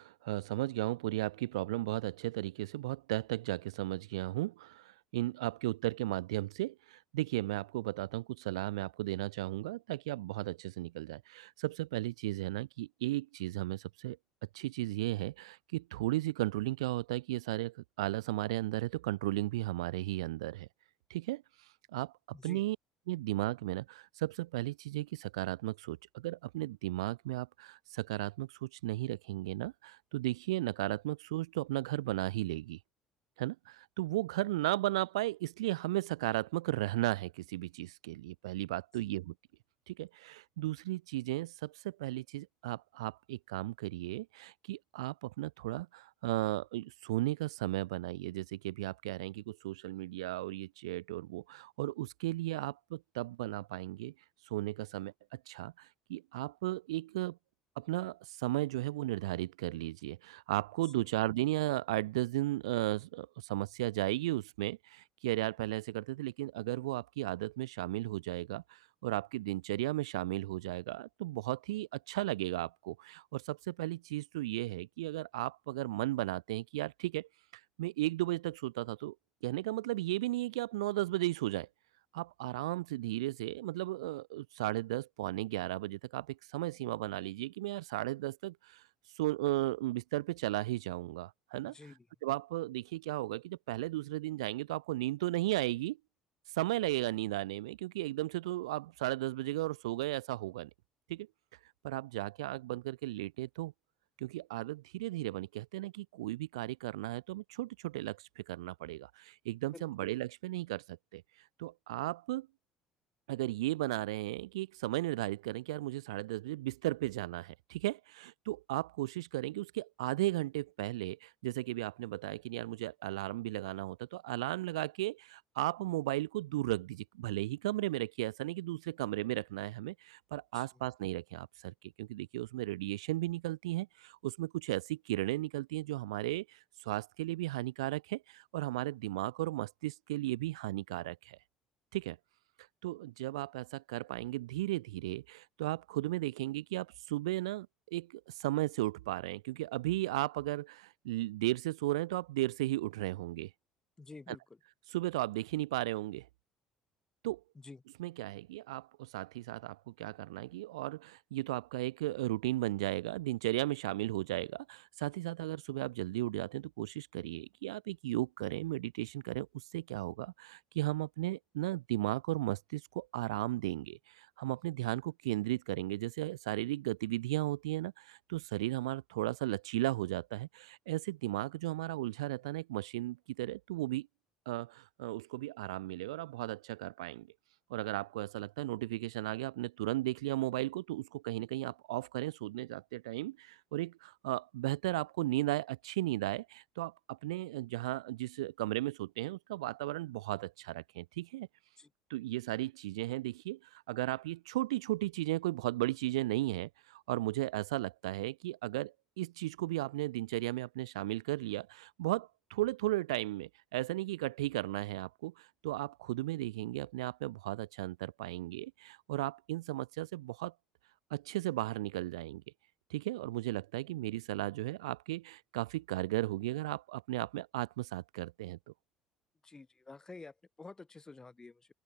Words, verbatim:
अ, समझ गया हूँ पूरी आपकी प्रॉब्लम बहुत अच्छे तरीके से, बहुत तह तक जाके समझ गया हूँ, इन आपके उत्तर के माध्यम से। देखिए, मैं आपको बताता हूँ, कुछ सलाह मैं आपको देना चाहूँगा ताकि आप बहुत अच्छे से निकल जाएँ। सबसे पहली चीज़ है ना कि एक चीज़ हमें सबसे अच्छी चीज़ ये है कि थोड़ी-सी कंट्रोलिंग क्या होता है कि ये सारे क आलस हमारे अंदर है, तो कंट्रोलिंग भी हमारे ही अंदर है, ठीक है? आप जी। अपने ये दिमाग में ना सबसे पहली चीज़ है कि सकारात्मक सोच, अगर अपने दिमाग में आप सकारात्मक सोच नहीं रखेंगे ना, तो देखिए नकारात्मक सोच तो अपना घर बना ही लेगी, है ना? तो वो घर ना बना पाए इसलिए हमें सकारात्मक रहना है किसी भी चीज़ के लिए, पहली बात तो ये होती है, ठीक है? दूसरी चीज़ें सबसे पहली चीज़ आप आप एक काम करिए कि आप अपना थोड़ा अ, सोने का समय बनाइए। जैसे कि अभी आप कह रहे हैं कि कुछ सोशल मीडिया और ये चैट और वो और उसके लिए आप तब बना पाएँगे सोने का समय अच्छा कि आप एक अपना समय जो है वो निर्धारित कर लीजिए। आपको दो चार दिन या आठ दस दिन अ, स समस्या जाएगी उसमें कि अरे यार पहले ऐसे करते थे, लेकिन अगर वो आपकी आदत में शामिल हो जाएगा और आपकी दिनचर्या में शामिल हो जाएगा, तो बहुत ही अच्छा लगेगा आपको। और सबसे पहली चीज़ तो ये है कि अगर आप अगर मन बनाते हैं कि यार ठीक है, मैं एक दो बजे तक सोता था, तो कहने का मतलब ये भी नहीं है कि आप नौ दस बजे ही सो जाएँ। आप आराम से धीरे से मतलब अ, साढ़े दस पौने ग्यारह बजे तक आप एक समय सीमा बना लीजिए कि मैं यार साढ़े दस तक सो अ, बिस्तर पे चला ही जाऊँगा, है ना? जी। तो जब आप देखिए क्या होगा कि जब पहले दूसरे दिन जाएँगे तो आपको नींद तो नहीं आएगी, समय लगेगा नींद आने में क्योंकि एकदम से तो आप साढ़े दस बजे गए और सो गए ऐसा होगा नहीं, ठीक है? पर आप जाके आँख बंद करके लेटे तो, क्योंकि आदत धीरे-धीरे बनी। कहते हैं ना कि कोई भी कार्य करना है तो हमें छोटे-छोटे लक्ष्य पे करना पड़ेगा। एकदम से हम बिल्कुल। बड़े लक्ष्य पे नहीं कर सकते। तो आप अगर ये बना रहे हैं कि एक समय निर्धारित करें कि यार मुझे साढ़े दस बजे बिस्तर पे जाना है, ठीक है? तो आप कोशिश करें कि उसके आधे घंटे पहले, जैसे कि अभी आपने बताया कि नहीं यार मुझे अलार्म भी लगाना होता है, तो अलार्म लगा के आप मोबाइल को दूर रख दीजिए। भले ही कमरे में रखिए, ऐसा नहीं कि दूसरे कमरे में रखना है हमें, पर जी। आस-पास नहीं रखें आप सर के, क्योंकि देखिए उसमें रेडिएशन भी निकलती हैं, उसमें कुछ ऐसी किरणें निकलती हैं जो हमारे स्वास्थ्य के लिए भी हानिकारक है और हमारे दिमाग और मस्तिष्क के लिए भी हानिकारक है। ठीक है? तो जब आप ऐसा कर पाएँगे धीरे-धीरे, तो आप खुद में देखेंगे कि आप सुबह ना एक समय से उठ पा रहे हैं, क्योंकि अभी आप अगर ल देर से सो रहे हैं, तो आप देर से ही उठ रहे होंगे, जी, है ना? बिल्कुल। सुबह तो आप देख ही नहीं पा रहे होंगे। तो जी। उसमें क्या है कि आप और साथ ही साथ आपको क्या करना है कि और ये तो आपका एक रूटीन बन जाएगा, दिनचर्या में शामिल हो जाएगा। साथ ही साथ अगर सुबह आप जल्दी उठ जाते हैं तो कोशिश करिए कि आप एक योग करें, मेडिटेशन करें। उससे क्या होगा कि हम अपने ना दिमाग और मस्तिष्क को आराम देंगे। हम अपने ध्यान को केंद्रित करेंगे। जैसे शारीरिक गतिविधियाँ होती हैं ना, तो शरीर हमारा थोड़ा-सा लचीला हो जाता है। ऐसे दिमाग जो हमारा उलझा रहता है ना एक मशीन की तरह, तो वो भी अ अ, उसको भी आराम मिलेगा और आप बहुत अच्छा कर पाएँगे। और अगर आपको ऐसा लगता है नोटिफ़िकेशन आ गया, आपने तुरंत देख लिया मोबाइल को, तो उसको कहीं न कहीं आप ऑफ करें सोने जाते टाइम और एक अ, बेहतर आपको नींद आए, अच्छी नींद आए, तो आप अपने जहाँ जिस कमरे में सोते हैं, उसका वातावरण बहुत अच्छा रखें, ठीक है? जी। तो ये सारी चीज़ें हैं देखिए, अगर आप ये छोटी-छोटी चीज़ें हैं, कोई बहुत बड़ी चीज़ें नहीं हैं और मुझे ऐसा लगता है कि अगर इस चीज़ को भी आपने दिनचर्या में आपने शामिल कर लिया, बहुत थोड़े-थोड़े टाइम में, ऐसा नहीं कि इकट्ठे ही करना है आपको, तो आप खुद में देखेंगे अपने आप में बहुत अच्छा अंतर पाएँगे और आप इन समस्या से बहुत अच्छे से बाहर निकल जाएँगे, ठीक है? और मुझे लगता है कि मेरी सलाह जो है आपके काफ़ी कारगर होगी अगर आप अपने आप में आत्मसात करते हैं तो। जी, जी, वाक़ई आपने बहुत अच्छे सुझाव दिए मुझे।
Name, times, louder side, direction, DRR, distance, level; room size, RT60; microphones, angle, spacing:
voice 1, 0.0-14.2 14.5-20.7 21.1-21.4 21.9-22.1 22.4-22.8 23.1-32.8 33.4-39.3 39.9-54.1 54.5-57.4 57.8-77.3 77.8-79.2 79.4-81.7 82.1-88.8 89.2-91.9 92.2-96.0 96.5-100.7 101.1-101.3 101.8-103.7 104.2-111.2 111.6-112.5 113.3-141.4 141.9-142.2 142.8-153.5 154.3-154.4 154.9-156.3 157.2-157.4 158.0-184.1 184.5-187.3 187.7-201.5 202.1-220.5 221.1-222.4 222.9-228.7, right 17 dB, 70° right, 0.4 m, -35 dB
voice 2, 91.7-92.0 109.7-109.8 130.5-130.7 154.0-154.4 157.6-157.8 201.8-201.9 229.4-231.7, left 3 dB, 20° left, 6.7 m, -50 dB
open air
figure-of-eight pair, 55°, 3 cm